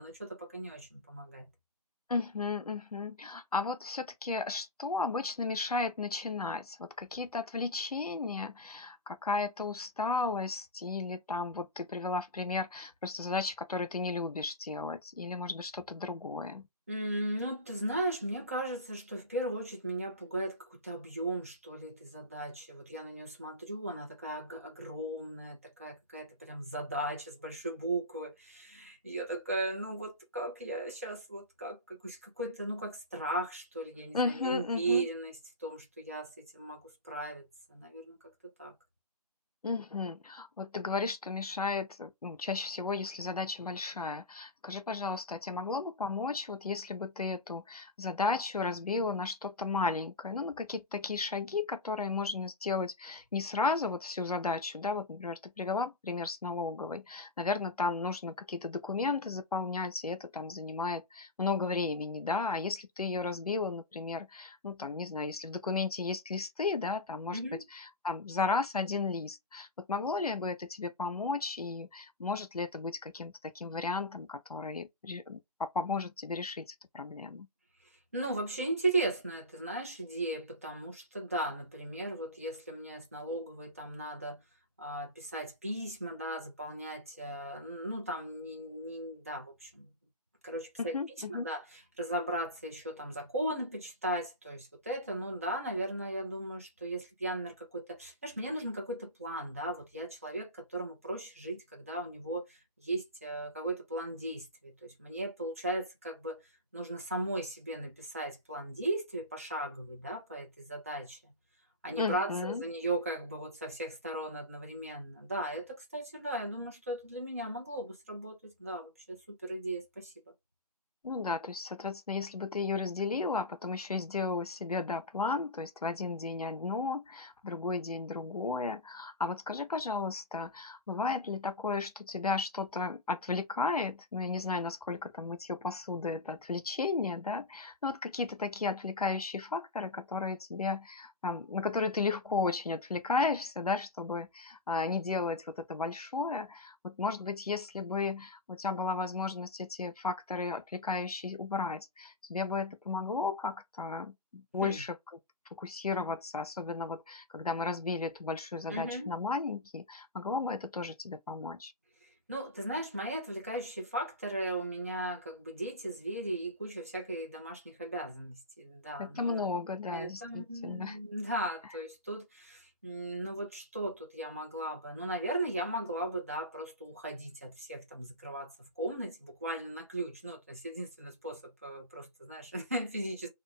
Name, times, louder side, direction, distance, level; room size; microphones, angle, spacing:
voice 1, 0.0-1.5 16.9-35.3 35.6-37.4 37.7-38.2 38.6-38.7 67.3-67.6 78.1-84.4 84.8-89.9 90.4-91.0 91.3-106.4 106.7-111.2 111.8-120.1 154.6-154.8 158.7-159.2 162.3-169.4 169.9-183.3, right 1 dB, 20° right, 0.6 m, -37 dB
voice 2, 2.1-16.7 34.1-35.1 39.6-67.4 67.7-77.5 90.8-91.5 112.0-112.6 121.0-155.0 155.5-161.7 169.0-171.0, left 4 dB, 65° left, 0.5 m, -34 dB
2.5 x 2.2 x 3.6 m
figure-of-eight pair, 160°, 21 cm